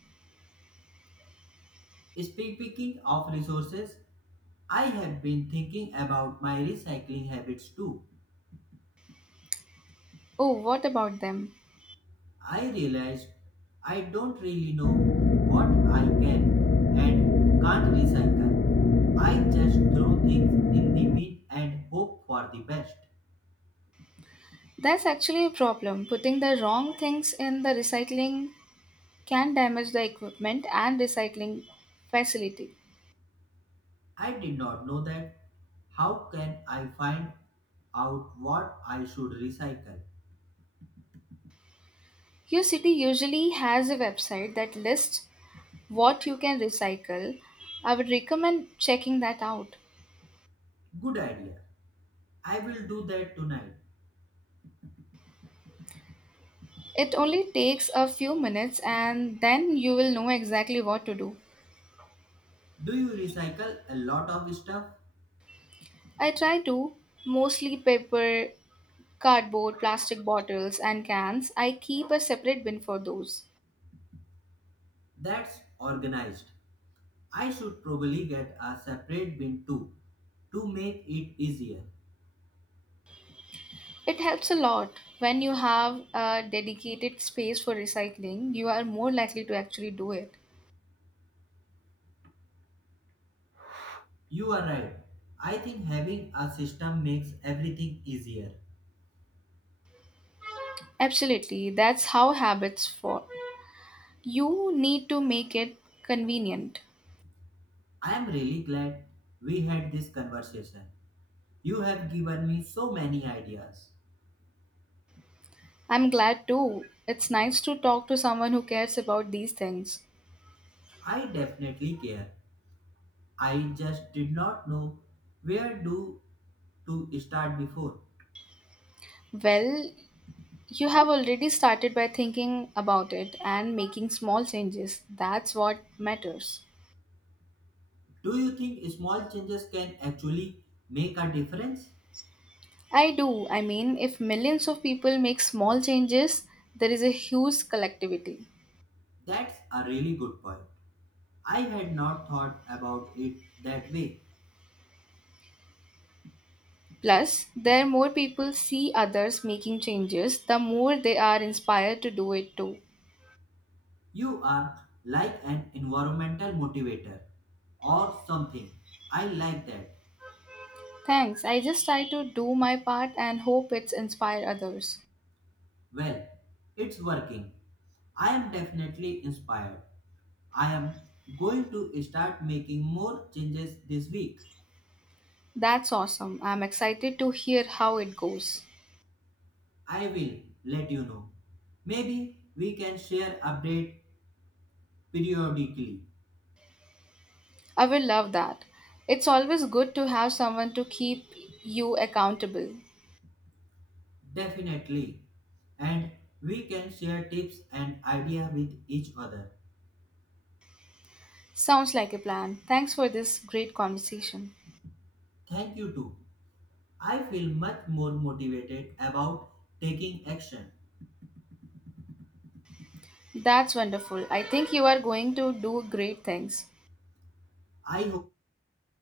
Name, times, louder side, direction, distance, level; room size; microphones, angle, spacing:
voice 1, 2.2-4.0 4.7-8.0 12.4-13.3 13.8-15.1 15.4-16.5 16.9-18.6 19.2-23.0 34.2-35.3 35.9-37.4 37.9-40.0 50.9-51.6 52.4-53.8 62.8-65.0 69.9-70.0 75.2-76.4 77.3-79.9 80.5-81.9 93.6-94.0 94.3-95.0 95.4-98.6 108.0-109.1 109.4-110.9 111.6-113.9 121.0-122.3 123.4-125.0 125.4-126.2 126.9-128.0 138.2-140.5 140.9-141.9 149.3-150.7 151.4-154.2 164.1-167.2 167.8-168.7 169.1-169.9 175.9-176.3 176.8-177.5 178.2-179.8 180.5-184.4 189.9-191.3 191.8-194.0 195.1-196.0 204.2-205.2 205.8-209.5 215.5-216.1 217.0-219.5 219.8-220.7 227.8-228.2, equal, 90° right, 3.1 m, -32 dB
voice 2, 10.4-11.5 24.8-28.5 29.3-31.7 32.1-32.7 42.5-45.2 45.9-49.7 56.8-61.4 66.2-66.9 67.2-68.5 69.2-73.4 83.5-90.3 100.4-103.9 104.2-105.7 106.0-106.7 115.9-120.0 129.0-129.9 130.7-136.6 142.9-146.4 146.8-148.4 157.0-162.8 170.2-175.0 185.6-188.6 197.8-198.6 199.1-202.8 211.6-214.5 223.3-226.6, right 1 dB, 5° right, 0.7 m, -27 dB
sound 1, 14.8-21.2, left 4 dB, 55° left, 0.4 m, -22 dB
13.0 x 6.0 x 3.0 m
head